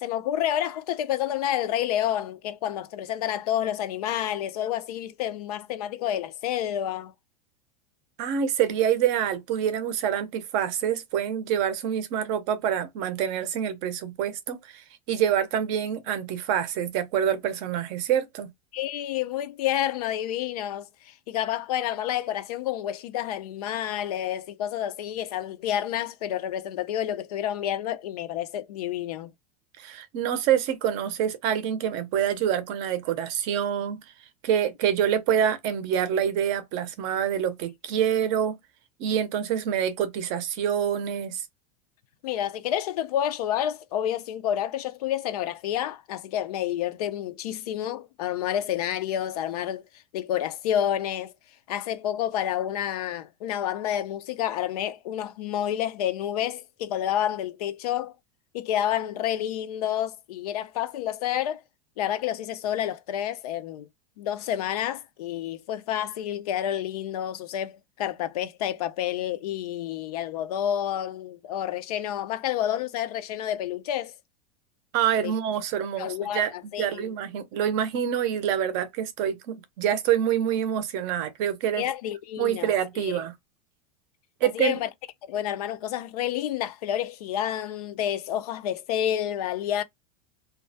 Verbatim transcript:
Se me ocurre, ahora justo estoy pensando en una del Rey León, que es cuando se presentan a todos los animales o algo así, viste, más temático de la selva. Ay, sería ideal. Pudieran usar antifaces, pueden llevar su misma ropa para mantenerse en el presupuesto y llevar también antifaces de acuerdo al personaje, ¿cierto? Sí, muy tierno, divinos. Y capaz pueden armar la decoración con huellitas de animales y cosas así, que sean tiernas, pero representativas de lo que estuvieron viendo, y me parece divino. No sé si conoces a alguien que me pueda ayudar con la decoración, que, que yo le pueda enviar la idea plasmada de lo que quiero y entonces me dé cotizaciones. Mira, si querés yo te puedo ayudar, obvio sin cobrarte. Yo estudié escenografía, así que me divierte muchísimo armar escenarios, armar decoraciones. Hace poco para una, una banda de música armé unos móviles de nubes que colgaban del techo y quedaban re lindos y era fácil de hacer. La verdad que los hice sola los tres en dos semanas y fue fácil, quedaron lindos. Usé cartapesta y papel y algodón, o relleno, más que algodón, usar relleno de peluches, Ah, de hermoso, hermoso. Ya, jaguar, ya lo así, imagino, lo imagino y la verdad que estoy, cu- ya estoy muy, muy emocionada. Creo que eres quedan muy divinas, sí. creativa. Eh, Así que me ten- parece que se pueden armar cosas re lindas, flores gigantes, hojas de selva, lianas.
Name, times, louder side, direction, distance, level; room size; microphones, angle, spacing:
voice 1, 0.0-7.1 18.7-29.3 42.2-49.8 50.1-51.3 51.7-58.1 58.5-61.6 62.0-63.9 64.2-74.1 75.2-75.3 76.0-77.1 81.8-83.1 84.4-84.9 85.3-89.8, left 11 dB, 90° left, 0.5 m, -29 dB
voice 2, 8.2-18.5 29.8-34.0 34.4-38.6 39.0-41.4 74.9-76.5 76.8-81.8 82.4-83.3 84.4-84.8, right 9 dB, 40° right, 0.5 m, -26 dB
2.3 x 2.0 x 2.6 m
supercardioid pair, 165°, 19 cm